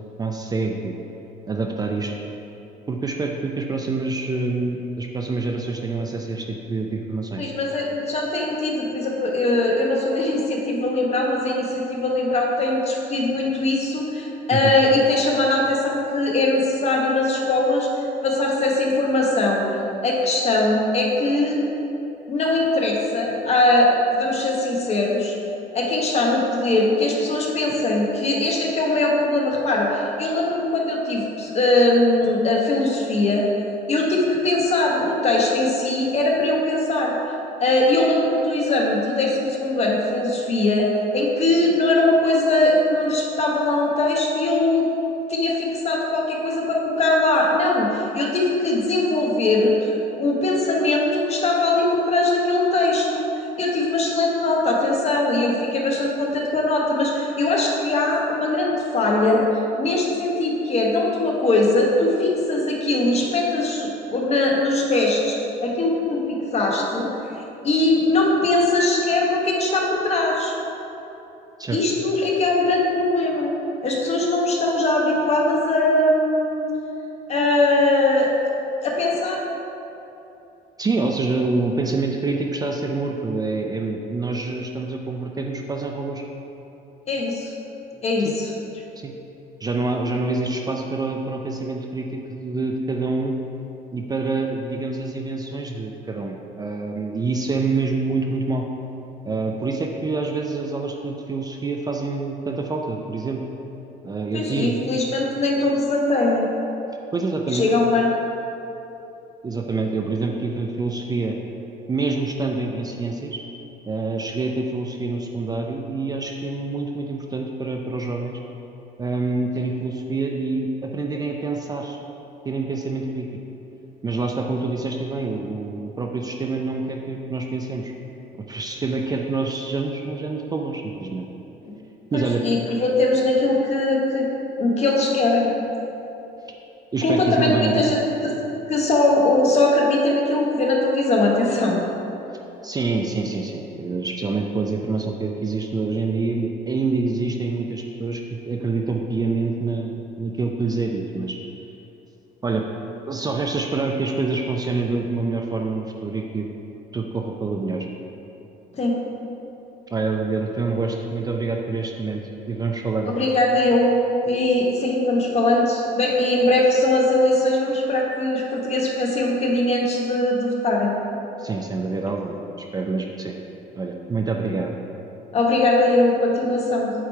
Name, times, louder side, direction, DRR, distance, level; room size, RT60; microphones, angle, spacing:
voice 1, 0.2-0.9 1.5-2.1 2.9-7.5 14.5-14.7 71.6-71.8 80.8-86.2 88.2-88.3 89.0-89.1 89.6-93.4 93.9-98.7 99.3-103.4 104.0-104.8 107.1-107.7 109.4-111.4 111.9-113.4 113.9-118.4 119.0-122.0 122.5-123.3 124.0-127.9 128.5-131.3 132.1-132.4 136.9-137.7 142.6-148.2 148.5-151.4 152.4-152.7 153.1-156.5 156.9-157.9 159.9-163.1 171.4-173.3 173.7-174.7, right 3 dB, 25° right, 2 dB, 0.4 m, -26 dB
voice 2, 7.4-19.7 20.0-21.6 22.3-25.3 25.7-33.5 33.9-37.2 37.6-40.9 41.1-44.8 45.3-53.2 53.6-59.4 59.8-67.1 67.6-70.5 71.7-73.5 73.8-76.7 77.3-78.3 78.8-79.4 87.1-87.5 88.0-88.5 104.3-106.5 107.5-108.1 132.1-134.3 134.6-135.5 137.0-138.3 138.7-141.8 158.7-159.0 163.0-163.9 164.2-170.9 175.3-176.9, left 2 dB, 40° left, -1 dB, 1.1 m, -21 dB
8.3 x 3.0 x 4.5 m, 3.0 s
cardioid pair, 110°, 17 cm